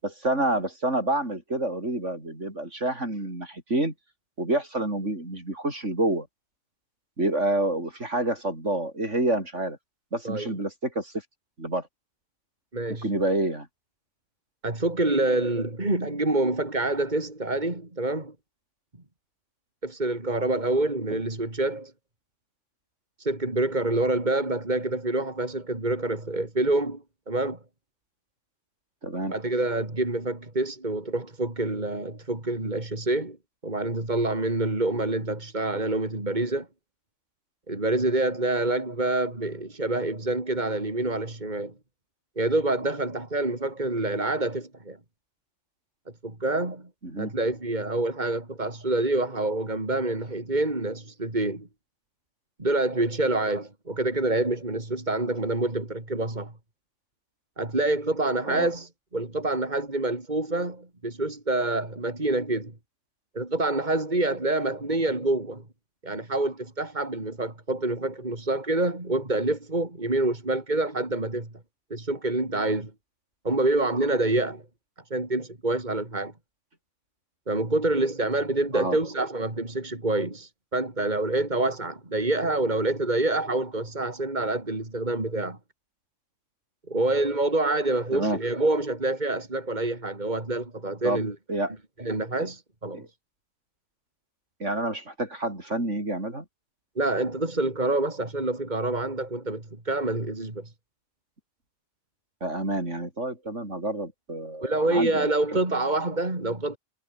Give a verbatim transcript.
بس انا بس انا بعمل كده اوريدي، بيبقى الشاحن من ناحيتين، وبيحصل انه بي مش بيخش لجوه، بيبقى في حاجه صداه، ايه هي مش عارف، بس مش طيب البلاستيكه السيفتي اللي بره. ممكن ماشي. يبقى ايه يعني؟ هتفك ال ال- هتجيب مفك عادة تيست عادي، تمام. افصل الكهرباء الأول من السويتشات. سيركت بريكر اللي ورا الباب هتلاقي كده في لوحة فيها سيركت بريكر، اف- اقفلهم، تمام. تمام. بعد كده هتجيب مفك تيست وتروح تفك ال تفك الشاسيه، وبعدين تطلع منه اللقمة اللي انت هتشتغل عليها، لقمة البريزة. البريزة دي هتلاقيها راكبة بشبه إبزان كده على اليمين وعلى الشمال، يا دوب هتدخل تحتها المفك العادة هتفتح يعني. هتفكها، مهم. هتلاقي فيها أول حاجة القطعة السوداء دي، وح- وجنبها من الناحيتين سوستتين، دول بيتشالوا عادي، وكده كده العيب مش من السوست عندك مادام قلت بتركبها صح. هتلاقي قطع اه. نحاس، والقطع النحاس دي ملفوفة بسوستة متينة كده. القطع النحاس دي هتلاقيها متنية لجوه، يعني حاول تفتحها بالمفك، حط المفك في نصها كده وابدأ لفه يمين وشمال كده لحد ما تفتح السمك اللي انت عايزه. هما بيبقوا عاملينها ضيقة عشان تمسك كويس على الحاجة، فمن كتر الاستعمال بتبدأ اه. توسع فما بتمسكش كويس. فانت لو لقيتها واسعة ضيقها، ولو لقيتها ضيقة حاول توسعها سنة على قد الاستخدام بتاعك. والموضوع عادي ما فيهوش، تمام. هي جوه مش هتلاقي فيها اسلاك ولا اي حاجة، هو هتلاقي القطعتين طب ال- يعني النحاس خلاص. يعني انا مش محتاج حد فني يجي يعملها؟ لا، انت تفصل الكهرباء بس عشان لو في كهرباء عندك وانت بتفكها ما تتأذيش بس. فامان يعني. طيب تمام، هجرب ولو آه، عندي هي لو مفكات. قطعة واحدة، لو قطعة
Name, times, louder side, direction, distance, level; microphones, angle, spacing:
voice 1, 0.0-3.9 4.4-6.3 7.2-9.8 10.1-11.1 11.6-11.9 13.0-13.7 21.1-21.2 29.0-29.4 47.0-47.3 58.4-58.7 78.7-79.0 88.1-88.4 91.0-91.2 91.5-91.8 92.4-92.5 92.9-93.1 94.6-96.4 102.4-105.3, right 1 dB, 80° right, 7.2 m, -28 dB
voice 2, 12.7-13.1 14.6-18.3 19.8-21.9 23.2-27.6 29.3-33.4 33.6-36.7 37.7-41.7 42.4-45.0 46.2-46.9 47.2-51.7 52.6-56.5 57.6-62.7 63.3-65.6 66.0-71.5 71.9-72.9 73.4-74.6 75.1-76.3 77.5-85.6 86.9-91.3 92.0-93.0 97.0-100.7 104.6-106.8, right 2 dB, 40° right, 3.9 m, -27 dB
omnidirectional pair, 1.2 m